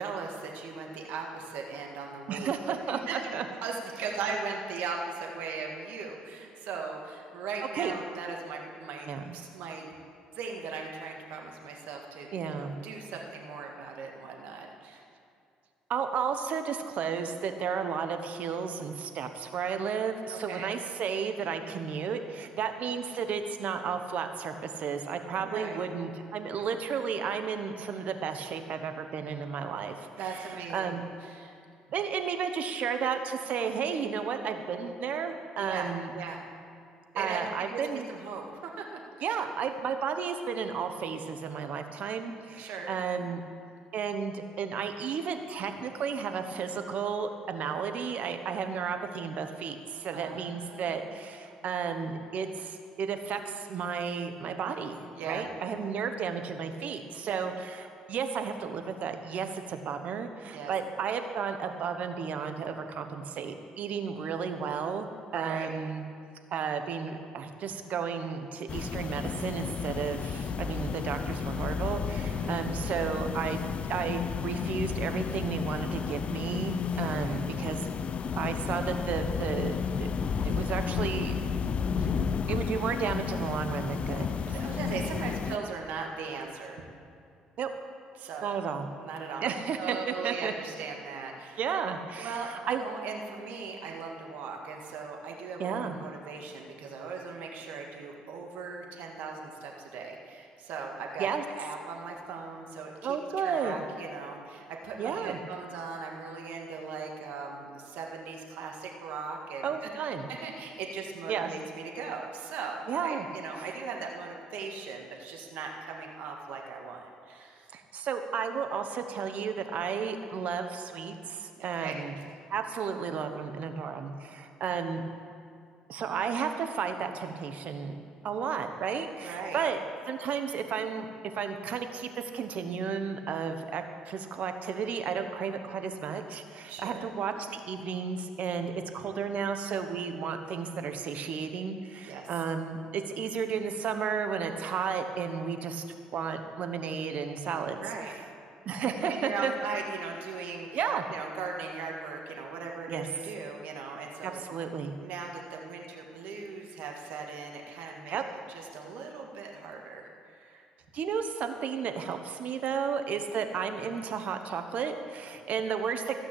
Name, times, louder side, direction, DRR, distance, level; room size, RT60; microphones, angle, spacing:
voice 1, 0.0-2.5 2.9-9.9 10.4-15.0 20.3-20.7 25.4-25.8 30.2-31.5 35.6-36.4 37.1-39.4 42.6-42.9 43.2-43.3 50.1-51.2 55.2-55.4 55.9-56.0 57.3-57.4 60.5-60.7 65.3-65.7 72.3-72.8 76.9-77.6 84.5-86.8 88.2-88.5 89.0-89.4 89.8-91.6 92.2-101.3 101.6-103.2 103.4-109.9 110.3-117.7 121.6-122.0 129.2-129.6 136.7-137.1 137.4-137.5 142.1-142.3 147.6-148.1 149.1-150.8 151.1-154.4 155.0-158.2 158.5-160.6, right 5 dB, 80° right, 1 dB, 1.8 m, -39 dB
voice 2, 2.3-3.4 7.7-7.9 9.1-9.3 12.3-12.8 15.9-31.0 31.9-36.1 37.1-38.0 39.2-43.4 43.9-65.1 65.3-66.0 66.5-73.6 73.9-77.9 78.4-79.8 80.4-81.3 81.9-82.1 82.5-84.6 87.6-87.7 88.4-88.9 89.4-90.5 91.6-92.8 95.6-96.0 101.2-101.4 103.0-103.8 105.0-105.4 109.6-110.3 111.3-111.5 112.9-113.3 113.6-113.7 117.7-122.2 122.5-125.1 125.9-128.0 128.2-129.8 130.1-131.1 131.3-145.8 146.1-147.8 148.1-148.2 148.6-149.5 150.7-151.0 152.9-153.1 154.2-154.9 158.1-158.2 160.9-166.2, right 6 dB, 60° right, 7 dB, 1.1 m, -33 dB
sound 1, 68.7-85.6, left 6 dB, 45° left, 0.5 m, -32 dB
15.0 x 6.0 x 8.5 m, 2.3 s
cardioid pair, 90°, 3 cm